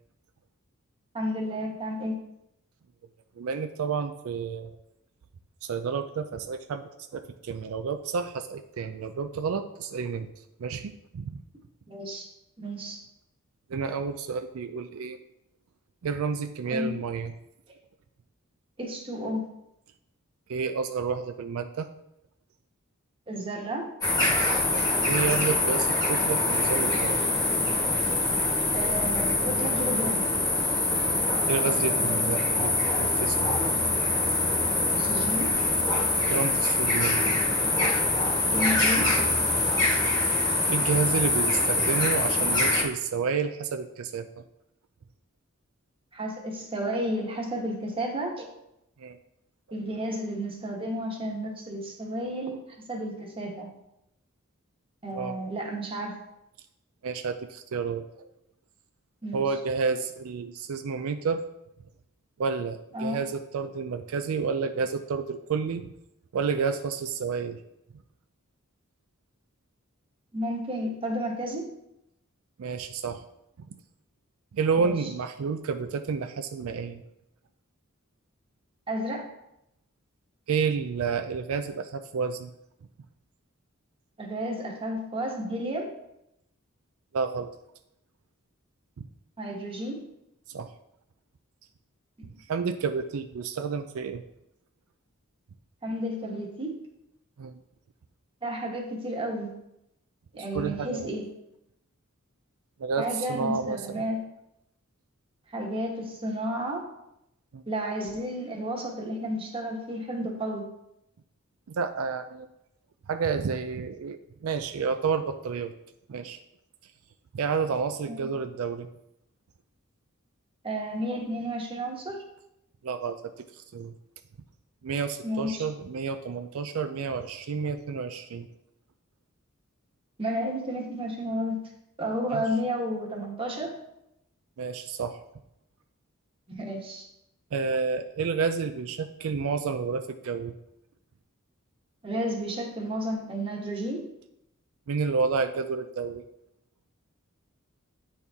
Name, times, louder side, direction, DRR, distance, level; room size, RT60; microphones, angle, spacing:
voice 1, 1.1-2.1 11.9-12.3 12.6-13.0 16.7-17.0 18.8-19.5 23.3-23.9 28.7-30.2 34.9-35.5 38.5-39.1 46.1-48.5 49.7-52.6 52.9-53.7 55.0-56.1 59.2-59.4 62.9-63.2 70.3-71.7 74.8-74.9 78.9-79.2 84.2-85.9 89.4-90.0 95.8-96.8 98.4-99.5 100.3-101.3 103.0-104.2 105.5-106.8 107.7-110.7 118.1-118.3 120.6-122.2 125.2-125.6 130.2-131.6 132.0-133.7 136.5-137.0 142.0-144.0, equal, 25° right, 0 dB, 1.2 m, -32 dB
voice 2, 3.4-4.8 5.6-6.8 7.1-10.3 10.6-11.4 13.7-15.2 16.0-17.3 20.5-21.9 25.0-27.2 31.5-33.5 36.3-37.2 40.7-44.4 49.0-49.2 49.7-49.8 55.1-55.3 57.0-58.3 59.3-61.5 62.4-65.9 66.3-67.6 72.6-73.2 73.6-73.7 74.5-77.0 80.5-82.5 87.1-87.5 89.0-89.1 90.5-90.7 92.5-94.2 97.4-97.6 100.5-101.1 102.8-104.1 107.5-107.6 111.7-112.5 113.1-115.7 116.1-116.4 117.3-118.9 122.8-123.9 124.8-128.5 132.3-132.4 134.6-135.2 137.5-140.5 144.9-146.2, right 5 dB, 85° right, 8 dB, 0.4 m, -30 dB
sound 1, 24.0-42.8, left 2 dB, 20° left, 1.4 m, -24 dB
8.7 x 4.2 x 3.5 m, 0.83 s
head